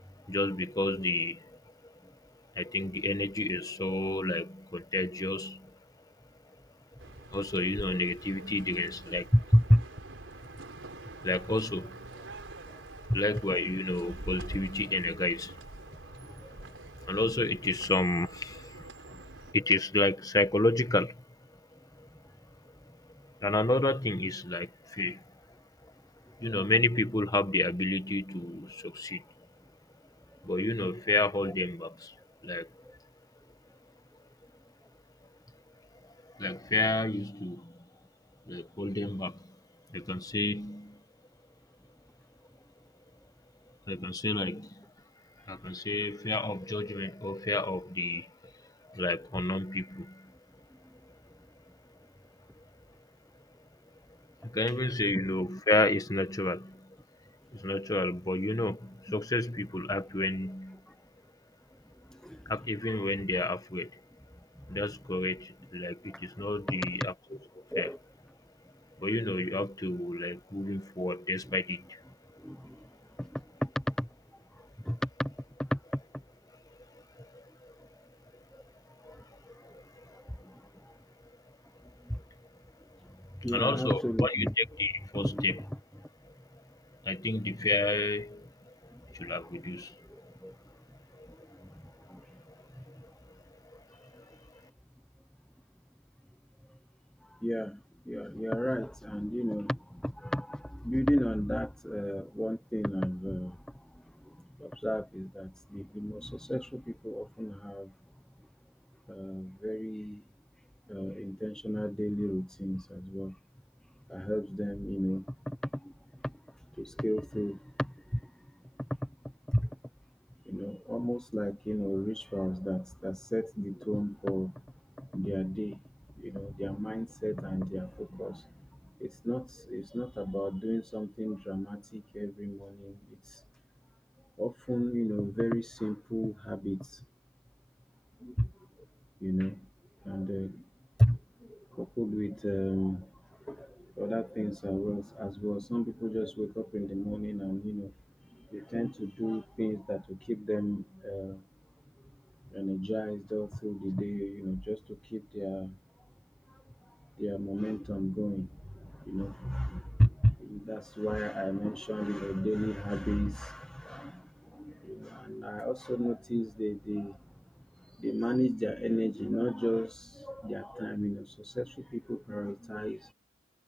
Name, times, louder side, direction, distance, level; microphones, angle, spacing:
voice 1, 0.3-1.6 1.8-1.9 2.5-5.7 7.3-9.3 11.2-12.3 12.7-12.8 13.1-15.6 17.0-18.9 19.5-21.2 22.0-22.1 23.4-25.2 26.4-29.2 30.4-32.1 32.4-32.7 36.2-37.8 38.5-39.5 39.9-41.0 43.9-44.8 45.5-48.3 48.9-50.3 54.4-57.0 57.5-60.8 62.5-64.0 64.7-67.1 67.5-67.9 69.0-72.0 76.9-77.7 79.0-79.8 80.1-80.2 83.5-85.6 87.0-90.0 91.2-91.3 92.9-93.0 93.7-93.8 94.1-94.3, left 2 dB, 20° left, 1.4 m, -31 dB
sound 1, 7.0-19.5, right 2 dB, 85° right, 3.9 m, -46 dB
voice 2, 74.9-75.3 83.4-84.5 85.1-85.5 90.4-90.5 97.4-97.8 98.1-99.8 100.0-100.6 100.8-103.5 104.6-107.9 109.1-110.2 110.9-113.3 114.1-115.2 116.8-117.6 119.5-119.6 120.5-124.5 125.1-125.8 126.2-128.4 129.0-132.9 134.4-136.9 138.2-138.5 139.2-139.5 140.1-140.5 141.0-141.2 141.8-143.0 143.5-143.6 144.0-147.9 148.5-151.4 152.5-154.8 155.1-155.7 157.2-158.5 159.1-160.1 160.5-164.1 164.9-167.1 168.0-171.7 171.9-173.0, equal, 5° left, 0.7 m, -32 dB
head